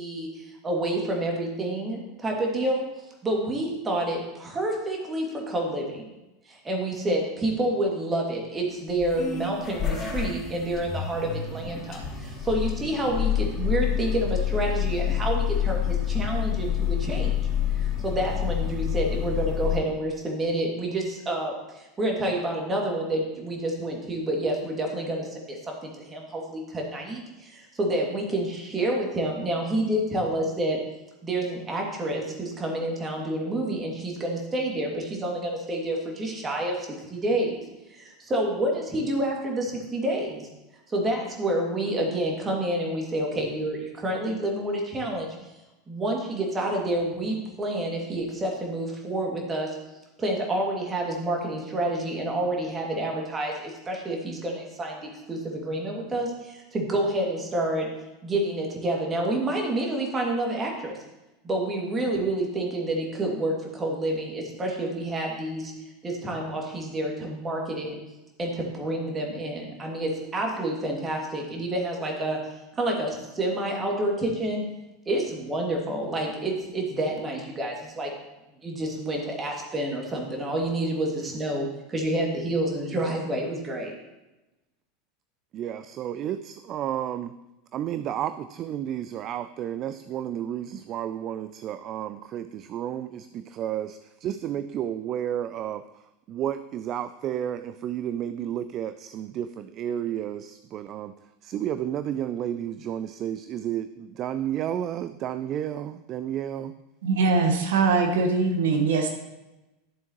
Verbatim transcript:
away from everything type of deal. But we thought it perfectly for co-living. And we said people would love it. It's their mountain retreat and they're in the heart of Atlanta. So you see how we could, we're thinking of a strategy and how we could turn his challenge into a change. So that's when Drew said that we're going to go ahead and we're submitted. We just, uh, we're going to tell you about another one that we just went to, but yes, we're definitely going to submit something to him, hopefully tonight, so that we can share with him. Now, he did tell us that there's an actress who's coming in town doing a movie, and she's going to stay there, but she's only going to stay there for just shy of sixty days. So what does he do after the sixty days? So that's where we, again, come in and we say, okay, you're, you're currently living with a challenge. Once he gets out of there, we plan, if he accepts and moves forward with us, plan to already have his marketing strategy and already have it advertised, especially if he's going to sign the exclusive agreement with us, to go ahead and start getting it together. Now, we might immediately find another actress, but we really, really thinking that it could work for co-living, especially if we have these this time while she's there to market it and to bring them in. I mean, it's absolutely fantastic. It even has like a kind of like a semi-outdoor kitchen. It's wonderful. Like it's it's that nice, you guys. It's like you just went to Aspen or something. All you needed was the snow because you had the hills in the driveway. It was great. Yeah, so it's, um, I mean, the opportunities are out there, and that's one of the reasons why we wanted to um, create this room, is because just to make you aware of what is out there and for you to maybe look at some different areas. But um, see, we have another young lady who's joined the stage. Is it Daniela? Danielle? Danielle? Yes. Hi, good evening. Yes.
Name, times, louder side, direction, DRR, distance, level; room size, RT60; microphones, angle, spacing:
voice 1, 0.0-2.9 3.2-6.1 6.5-17.4 17.8-30.8 31.2-40.5 40.9-45.3 45.9-49.8 50.2-57.9 58.2-61.0 61.4-65.7 66.0-68.0 68.4-72.4 72.7-74.6 75.1-78.1 78.6-84.0, right 1 dB, 20° right, 0 dB, 2.3 m, -28 dB
sound 1, 8.9-19.8, left 9 dB, 30° left, 3.1 m, -28 dB
voice 2, 85.5-87.3 87.7-95.8 96.3-101.1 101.4-106.7, right 10 dB, 40° right, 12 dB, 0.3 m, -31 dB
voice 3, 107.0-109.1, right 4 dB, 65° right, 5 dB, 1.0 m, -22 dB
12.0 x 7.1 x 3.0 m, 1.0 s
figure-of-eight pair, 80°, 0 cm